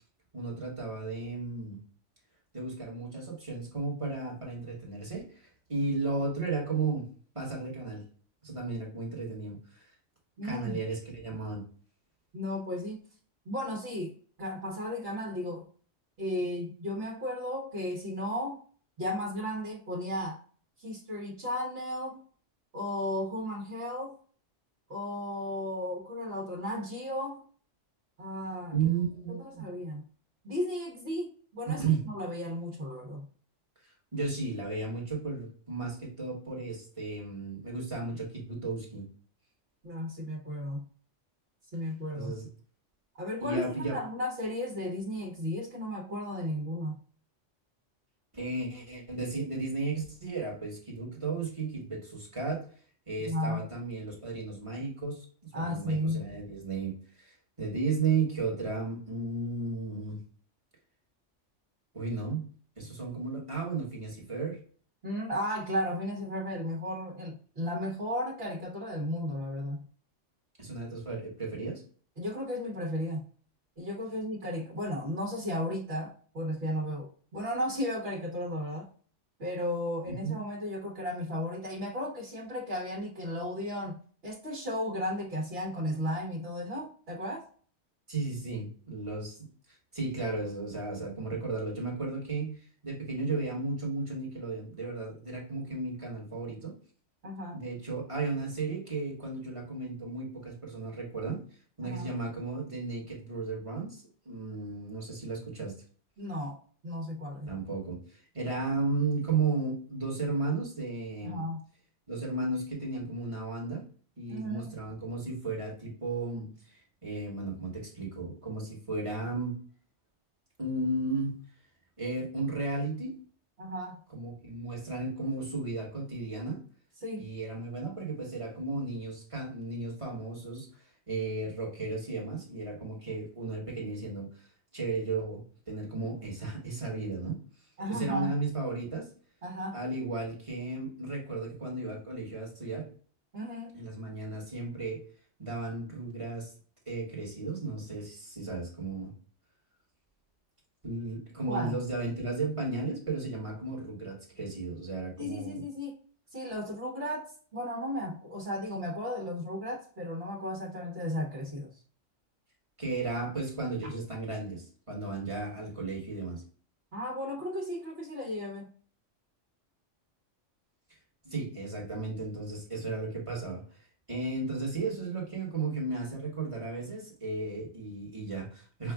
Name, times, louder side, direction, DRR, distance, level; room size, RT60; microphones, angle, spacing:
voice 1, 0.3-1.8 2.5-5.3 5.7-7.0 7.3-8.0 8.4-9.8 10.4-11.6 28.7-29.7 31.7-32.1 34.1-39.0 42.1-42.5 43.4-44.0 48.3-52.7 53.1-55.2 55.5-57.3 57.6-60.2 61.9-62.4 62.8-64.6 70.6-71.8 80.2-80.4 88.1-89.4 89.9-96.7 97.5-101.4 101.8-105.7 107.5-111.4 112.1-113.8 114.2-119.6 120.6-121.4 122.0-123.2 124.1-126.6 127.2-130.7 131.1-134.5 134.7-137.4 137.9-139.1 139.7-142.9 143.7-145.0 145.4-146.5 146.9-149.1 150.8-155.6 162.8-166.4 171.2-173.6 174.1-178.9, right 3 dB, 25° right, -2 dB, 1.5 m, -34 dB
voice 2, 10.4-10.8 12.3-13.0 13.4-14.1 14.4-15.7 16.2-18.6 19.0-20.4 20.8-22.2 22.7-24.1 24.9-27.4 28.2-28.7 29.3-30.0 30.4-33.3 39.8-40.9 41.7-42.3 43.2-47.0 53.2-53.7 55.5-56.2 65.0-69.8 72.2-73.2 73.8-78.9 79.4-87.5 97.2-97.6 101.8-102.1 106.2-106.6 106.8-107.5 111.2-111.6 114.3-114.7 123.6-124.0 127.0-127.3 137.8-138.3 139.4-139.8 143.3-143.8 151.5-151.8 155.2-156.0 156.3-161.7 166.9-168.7, left 1 dB, 55° right, -4 dB, 1.4 m, -34 dB
5.9 x 2.4 x 2.3 m, 0.43 s
omnidirectional pair, 1.2 m